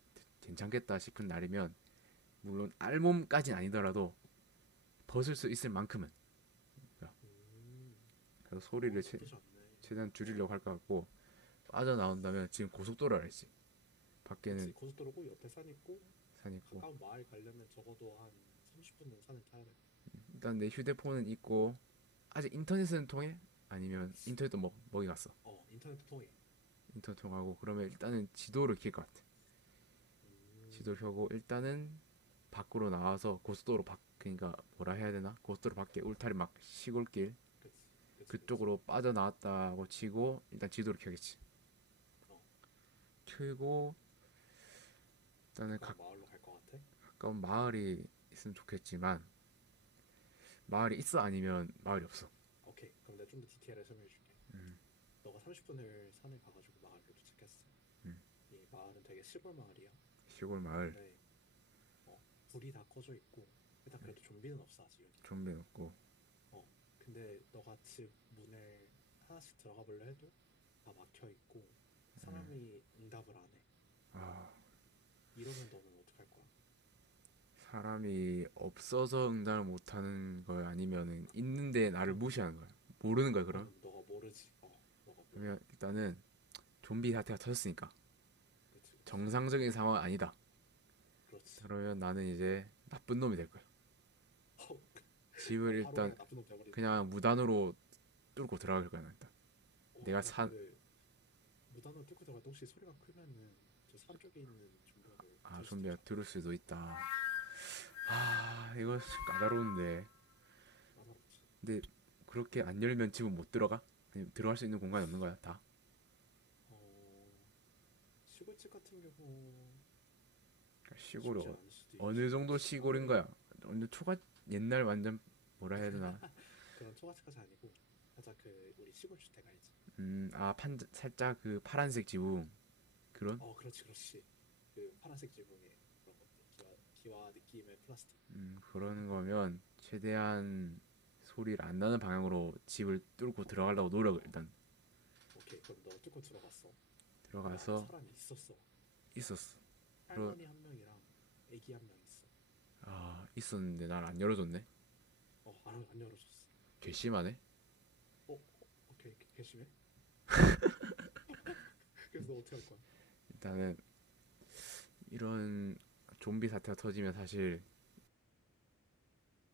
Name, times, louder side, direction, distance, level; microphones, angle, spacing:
voice 1, 0.4-1.7 2.4-4.1 5.1-6.1 7.0-7.1 8.5-9.2 9.8-11.0 11.7-13.4 14.3-14.7 16.4-16.8 20.1-21.8 22.3-23.4 23.7-25.3 26.9-29.1 30.8-32.0 32.5-34.0 34.2-37.3 38.3-41.3 43.3-43.9 44.6-44.9 45.6-45.9 47.2-49.2 50.4-52.3 54.5-54.7 58.0-58.2 60.3-60.9 65.2-65.9 72.3-72.5 74.1-74.5 77.6-82.7 83.0-83.7 85.4-86.2 86.8-87.9 89.1-90.3 91.6-93.6 95.4-96.1 96.8-97.7 98.4-99.1 100.0-100.5 105.4-107.0 107.5-110.1 111.6-111.9 112.3-113.8 114.1-115.6 120.9-121.6 122.0-123.3 123.6-124.2 124.5-125.2 125.6-126.2 130.0-132.5 133.2-133.4 138.3-140.8 141.4-144.5 147.3-147.9 149.2-149.5 150.2-150.3 152.8-154.6 156.8-157.4 160.3-161.1 163.4-163.8 164.5-164.8 165.1-165.8 166.2-167.6, right 3 dB, 50° right, 1.2 m, -38 dB
voice 2, 7.2-8.1 8.8-9.9 10.2-10.5 14.5-16.1 16.6-19.7 24.1-24.3 25.4-26.3 30.2-31.0 37.6-37.9 38.2-38.8 42.3-42.5 45.7-46.9 52.6-54.4 55.2-57.7 58.5-60.0 60.8-61.2 62.1-63.5 63.9-65.1 66.5-66.7 67.0-70.3 70.9-71.8 72.2-73.6 75.3-76.5 82.1-82.5 83.5-85.6 88.7-89.2 91.3-91.7 94.6-97.0 99.9-100.8 101.7-106.0 110.9-111.5 114.9-115.3 116.7-117.5 118.3-119.9 121.2-123.2 125.7-127.8 128.2-129.7 133.4-134.3 134.8-135.8 136.1-136.3 136.6-138.0 138.8-139.2 144.1-144.3 145.3-146.8 147.4-148.6 150.1-151.1 151.5-152.2 155.5-156.5 158.3-159.8 161.3-161.6 161.9-162.8, left 2 dB, 40° left, 3.7 m, -55 dB
sound 1, 106.9-110.0, left 11 dB, 75° left, 0.5 m, -41 dB
head